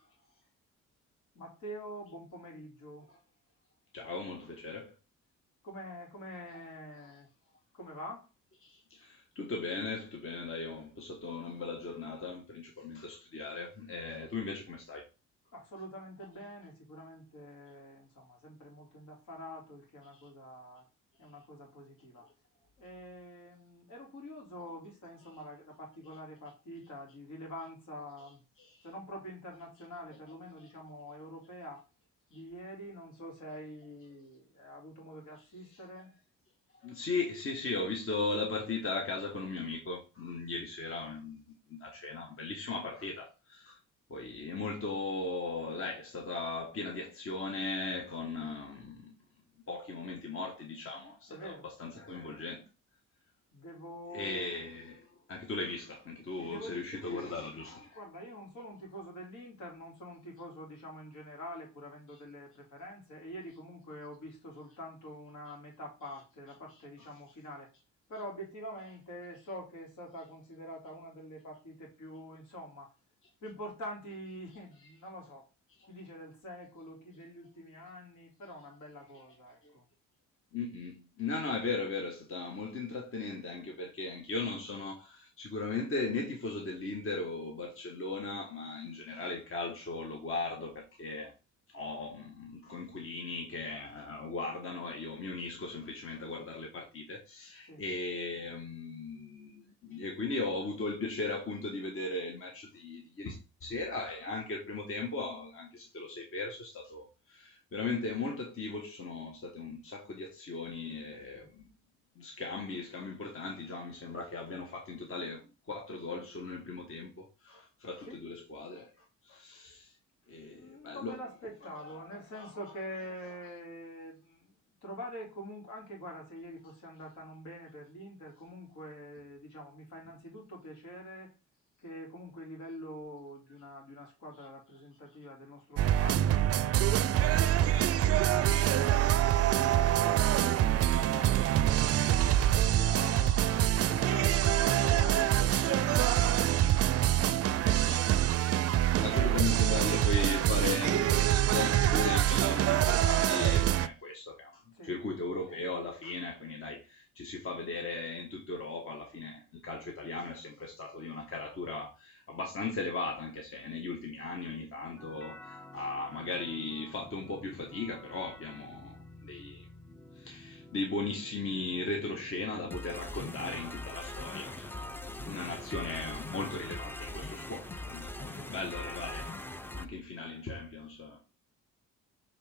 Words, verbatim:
Matteo, buon pomeriggio. Ciao, molto piacere. Come, come- come va? Tutto bene, tutto bene, dai, ho passato una bella giornata, principalmente a studiare. E tu invece come stai? Assolutamente bene, sicuramente, insomma, sempre molto indaffarato, il che è una cosa, è una cosa positiva. Ehm, ero curioso, vista insomma la, la particolare partita di rilevanza, se non proprio internazionale, perlomeno diciamo europea di ieri, non so se hai, hai avuto modo di assistere. Sì, sì, sì, ho visto la partita a casa con un mio amico mm, ieri sera mm, a cena, bellissima partita. Poi è molto, dai, è stata piena di azione con mm, pochi momenti morti, diciamo, è È stata vero. abbastanza coinvolgente. Devo, E anche tu l'hai vista, anche Sì, tu devo sei di- riuscito a guardarla, giusto? Guarda, io non sono un tifoso dell'Inter, non sono un tifoso, diciamo, in generale, pur avendo delle preferenze, e ieri comunque ho visto soltanto una metà parte, la parte, diciamo, finale. Però obiettivamente so che è stata considerata una delle partite più, insomma, più importanti, non lo so, chi dice del secolo, chi degli ultimi anni, però una bella cosa, ecco. Mh-mh. No, no, è vero, è vero, è stata molto intrattenente anche perché anch'io non sono sicuramente né tifoso dell'Inter o Barcellona, ma in generale il calcio lo guardo perché ho mm, coinquilini che eh, guardano e io mi unisco semplicemente a guardare le partite. Sì. E, mm, e quindi ho avuto il piacere appunto di vedere il match di, di ieri sera e anche il primo tempo, anche se te lo sei perso, è stato veramente molto attivo, ci sono state un sacco di azioni, e scambi, scambi importanti, già mi sembra che abbiano fatto in totale quattro gol solo nel primo tempo, fra tutte e Sì? due le squadre. E Non me bello. l'aspettavo, nel senso che mh, trovare comunque, anche guarda, se ieri fosse andata non bene per l'Inter, comunque diciamo mi fa innanzitutto piacere che comunque il livello di una, di una squadra rappresentativa del nostro paese Assolutamente bello poi fare, fare azioni anche da un campionati come questo, che è un Sì, circuito europeo alla fine, quindi dai, ci si fa vedere in tutta Europa, alla fine il calcio italiano è sempre stato di una caratura abbastanza elevata, anche se negli ultimi anni ogni tanto ha magari fatto un po' più fatica, però abbiamo dei, dei buonissimi retroscena da poter raccontare in tutta la storia. Una nazione molto rilevante in questo sport. Bello arrivare anche in finale in Champions.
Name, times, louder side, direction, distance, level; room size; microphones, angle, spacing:
voice 1, 1.3-3.1 5.6-7.3 7.7-8.3 15.5-20.8 21.2-22.3 22.8-28.4 28.8-31.8 32.3-36.1 51.3-51.7 53.5-54.5 56.4-57.3 57.9-67.7 68.1-72.9 73.4-75.5 75.9-79.8 97.7-97.8 111.3-111.5 118.1-118.2 120.5-124.5 124.8-131.3 131.8-140.2 140.7-141.5 142.2-148.1 154.7-154.9 178.2-178.6, equal, 75° left, 3.0 m, -46 dB
voice 2, 3.9-4.9 8.6-15.1 28.6-28.7 30.6-30.7 32.3-32.4 36.8-41.4 41.7-43.8 44.1-49.1 49.7-52.6 54.1-58.0 74.8-74.9 79.6-79.7 80.5-91.3 91.7-111.7 112.1-119.9 120.3-121.2 121.8-122.5 136.6-136.8 141.8-142.0 143.4-143.6 147.9-148.1 148.7-169.6 170.1-174.9 175.2-179.4 179.7-181.2, left 3 dB, 45° left, 1.5 m, -38 dB
sound 1, 135.8-153.9, right 12 dB, 55° right, 0.4 m, -25 dB
sound 2, 165.0-179.9, left 2 dB, 5° left, 0.4 m, -44 dB
7.0 x 3.9 x 3.7 m
cardioid pair, 90°, 30 cm